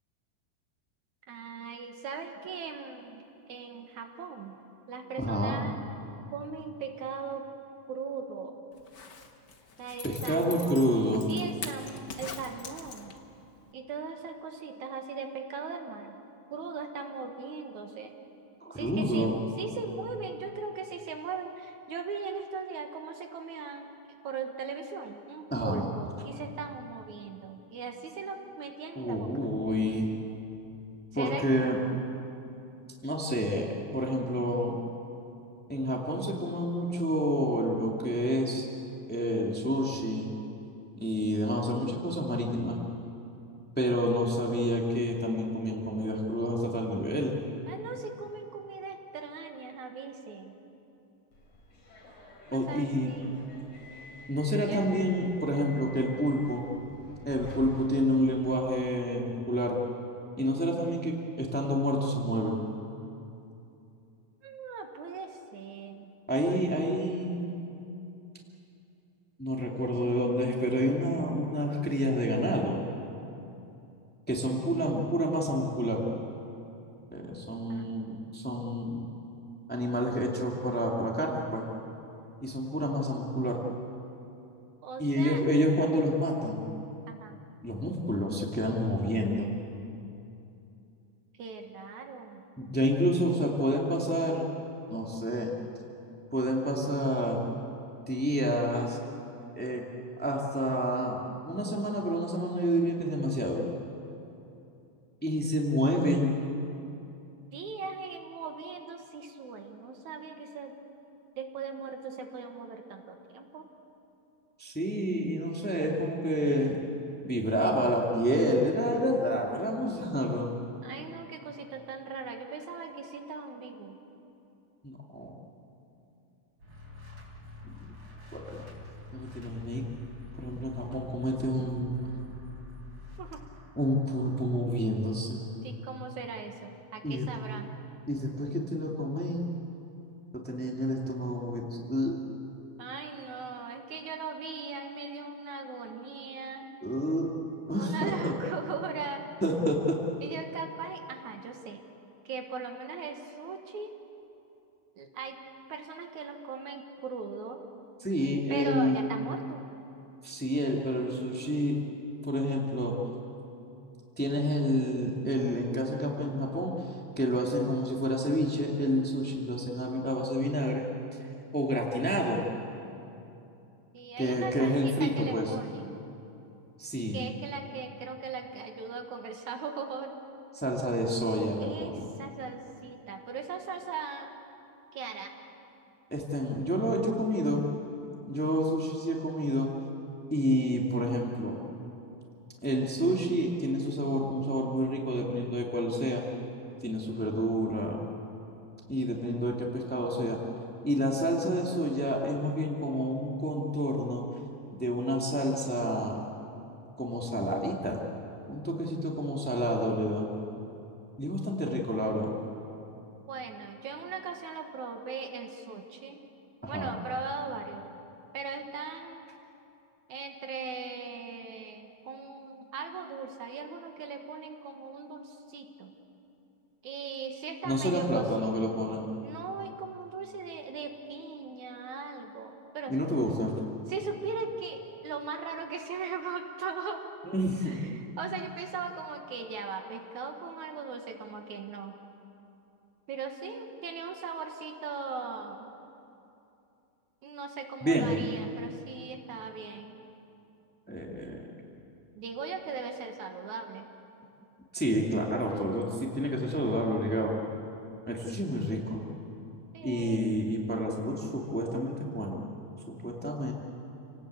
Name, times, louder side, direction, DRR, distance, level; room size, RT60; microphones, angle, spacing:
voice 1, 1.3-3.2 3.5-4.6 4.9-5.8 6.3-7.5 7.9-8.6 9.8-10.9 11.3-13.1 13.7-16.2 16.5-18.2 18.8-24.0 24.2-29.3 31.1-31.4 47.7-50.6 52.5-53.4 54.7-54.8 64.4-66.1 77.7-78.1 84.8-85.4 87.1-87.4 91.4-92.4 107.5-110.7 111.4-113.7 120.8-124.0 133.2-133.4 135.6-137.7 142.8-146.7 147.8-149.3 150.2-151.8 152.3-153.9 155.0-155.4 155.7-157.6 158.5-159.6 173.9-176.0 177.1-180.2 181.6-184.3 184.9-185.3 213.3-216.2 216.7-217.9 218.3-219.3 220.1-225.9 226.8-228.5 229.2-233.0 233.9-237.1 237.6-242.0 243.1-245.7 247.2-250.0 252.2-253.9 259.7-260.2, right 5 dB, 70° right, 4 dB, 2.8 m, -39 dB
voice 2, 5.2-5.6 10.0-11.2 18.6-19.4 25.5-25.9 29.0-30.1 31.1-31.8 33.0-33.7 33.9-34.8 35.7-38.6 39.1-40.3 41.0-42.8 43.8-47.4 52.5-53.1 54.3-56.6 57.2-59.8 60.4-62.5 66.3-67.5 69.4-72.8 74.3-76.0 77.1-79.1 79.7-81.6 82.4-83.6 85.0-86.7 87.6-89.5 92.6-94.4 94.9-95.5 96.3-97.4 98.1-99.0 99.6-99.8 100.2-103.6 105.2-106.3 114.6-116.8 117.2-120.5 124.8-125.4 127.6-127.8 128.3-128.7 129.1-129.8 130.3-132.1 133.8-135.4 137.0-137.3 138.1-139.5 140.3-142.1 146.8-147.3 147.7-148.3 149.4-150.0 158.0-159.1 160.2-161.8 162.2-162.9 164.2-170.8 171.5-172.4 174.2-175.4 176.8-177.2 180.5-182.1 186.1-187.6 188.3-189.7 190.3-191.6 192.6-196.2 196.8-198.0 198.9-200.4 200.8-204.2 204.7-206.2 207.0-208.0 208.5-210.3 211.2-212.3 216.6-217.0 227.6-229.1 232.9-233.5 237.2-237.8 247.8-248.2 250.9-251.4 254.7-257.3 258.1-259.0 259.8-262.4 262.9-263.5, equal, 5° left, -1 dB, 2.0 m, -29 dB
Zipper (clothing), 8.8-13.4 13.7-13.8, left 5 dB, 45° left, 1.6 m, -43 dB
Subway metro underground, 51.3-58.9, equal, 70° left, 6.1 m, -48 dB
sound 1, 126.6-136.6, left 3 dB, 45° right, 5.3 m, -47 dB
29.5 x 19.0 x 8.3 m, 2.7 s
omnidirectional pair, 3.5 m